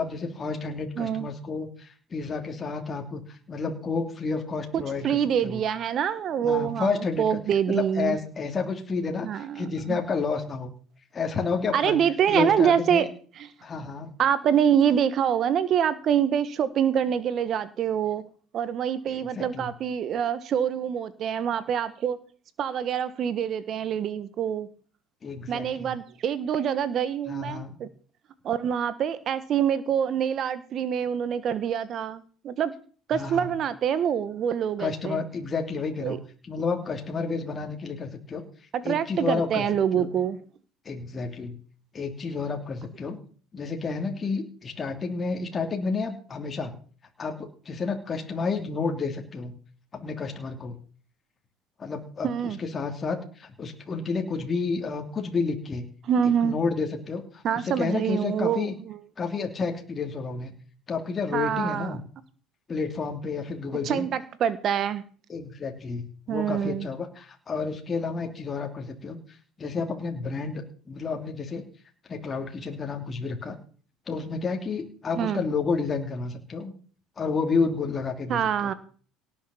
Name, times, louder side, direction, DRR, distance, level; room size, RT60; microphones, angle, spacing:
voice 1, 0.0-5.6 6.4-7.4 7.7-10.7 11.1-12.0 12.3-13.1 13.6-14.1 19.1-19.7 25.2-25.9 27.3-27.8 33.1-33.6 34.8-36.2 36.5-38.4 38.8-39.6 39.9-40.1 40.8-41.5 41.9-43.2 43.5-46.7 47.2-49.5 49.9-50.7 51.8-55.9 56.4-58.7 59.2-60.5 60.9-62.0 62.7-64.1 65.3-69.2 69.6-71.6 72.1-73.6 74.1-76.7 77.2-78.7, left 4 dB, 30° left, 3 dB, 2.9 m, -30 dB
voice 2, 1.0-1.3 4.7-8.2 9.2-10.0 11.7-13.1 13.4-13.5 14.2-18.2 18.5-22.2 22.6-24.7 25.5-27.9 28.4-32.7 33.1-35.2 36.0-36.2 38.7-40.4 52.2-52.6 56.1-56.5 57.4-59.0 61.3-62.0 63.8-65.0 66.3-66.9 75.1-75.4 78.3-78.7, right 8 dB, 50° right, 15 dB, 1.4 m, -26 dB
18.0 x 6.7 x 7.1 m, 0.43 s
hypercardioid pair, 75°, 0 cm